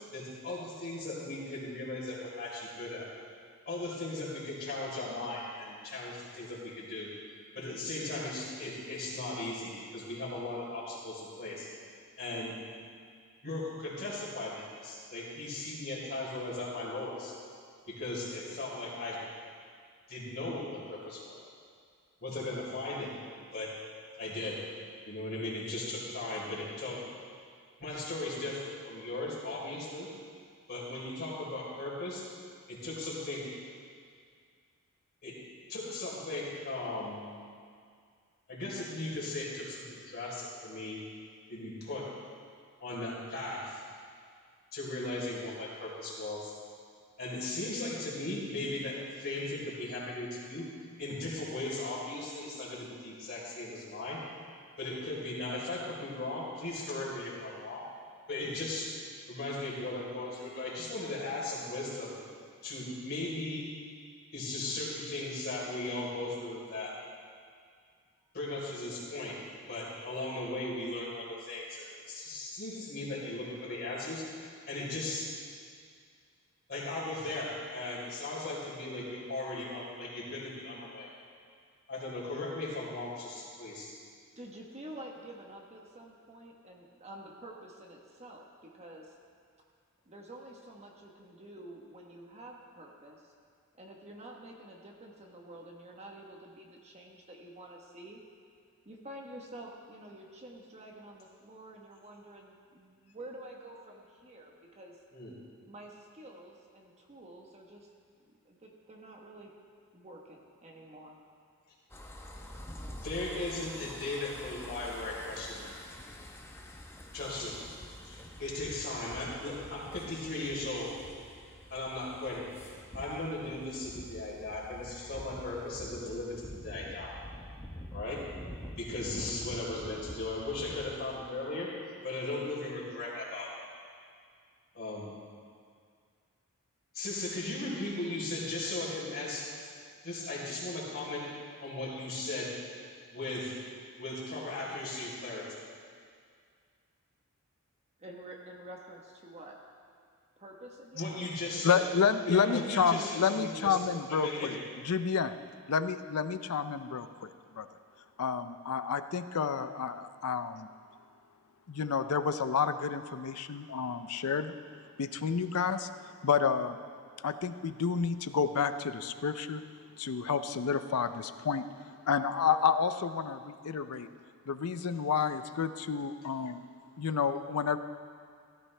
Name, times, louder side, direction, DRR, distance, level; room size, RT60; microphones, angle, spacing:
voice 1, 0.1-3.1 3.7-7.1 7.5-11.7 12.2-12.6 13.4-17.3 17.9-19.2 20.1-21.4 22.2-23.1 23.5-23.7 24.2-24.6 25.0-27.1 27.8-30.1 30.7-32.2 32.7-33.4 35.2-35.4 35.7-37.3 38.5-41.0 41.5-42.1 42.8-43.8 44.7-46.5 47.2-50.7 51.0-54.2 54.8-57.8 58.3-58.9 59.3-62.1 62.6-63.6 64.3-67.0 68.3-69.4 69.7-74.3 74.7-75.3 76.7-81.1 81.9-83.9 105.1-105.3 112.9-115.7 117.1-117.6 118.1-120.9 121.7-122.5 122.9-127.2 127.9-128.2 128.8-131.7 132.0-133.6 134.7-135.1 136.9-139.7 140.0-141.3 141.6-142.5 143.1-143.5 144.0-145.6 150.9-151.8 152.3-153.8 154.1-154.5, left 2 dB, 45° left, -6 dB, 3.9 m, -37 dB
voice 2, 84.4-89.2 90.0-93.3 93.8-98.2 98.8-105.0 105.6-107.9 108.2-109.5 109.9-111.2 148.0-149.6 150.4-151.3, right 1 dB, 30° right, 0 dB, 1.2 m, -49 dB
sound 1, 111.9-131.2, equal, 10° left, 0.9 m, -47 dB
voice 3, 151.6-154.6 154.8-155.3 155.7-157.3 157.6-157.7 158.2-160.7 161.7-164.5 165.0-166.8 167.2-169.6 170.0-171.6 172.1-174.1 174.5-176.6 177.0-177.8, left 6 dB, 80° left, 11 dB, 0.5 m, -30 dB
17.0 x 13.0 x 3.3 m, 2.1 s
head